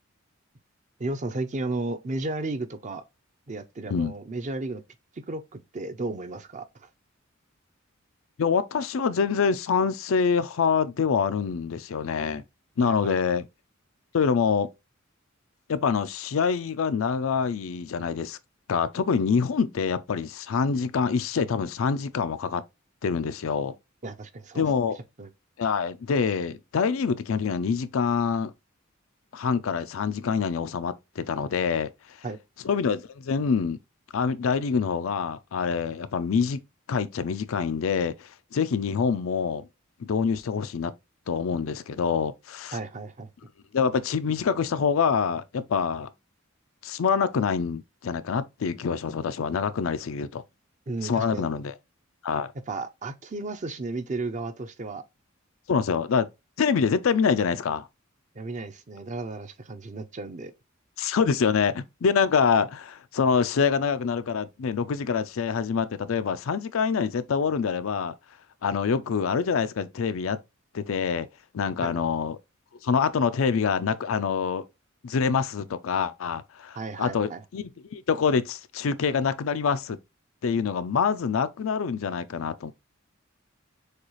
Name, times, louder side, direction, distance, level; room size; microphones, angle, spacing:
voice 1, 1.0-3.0 3.5-4.8 5.1-6.9 12.8-13.2 24.0-24.6 25.2-25.3 32.2-32.4 42.7-43.3 50.9-51.5 52.7-55.0 58.3-60.5 71.8-71.9 76.7-77.4, right 2 dB, 35° right, 0.6 m, -34 dB
voice 2, 8.4-12.4 12.8-13.4 14.1-14.7 15.7-18.4 18.7-22.6 23.0-23.7 24.6-25.0 25.6-28.5 29.3-31.9 32.6-33.8 34.1-36.6 36.9-39.7 40.0-40.9 41.3-42.8 43.7-46.1 46.8-50.4 51.0-51.7 52.2-52.5 55.7-56.3 56.6-57.9 61.0-68.1 68.6-70.4 70.7-71.3 71.5-72.4 72.8-74.6 75.0-80.0 80.4-82.7, left 6 dB, 75° left, 0.4 m, -26 dB
6.4 x 2.4 x 3.1 m
head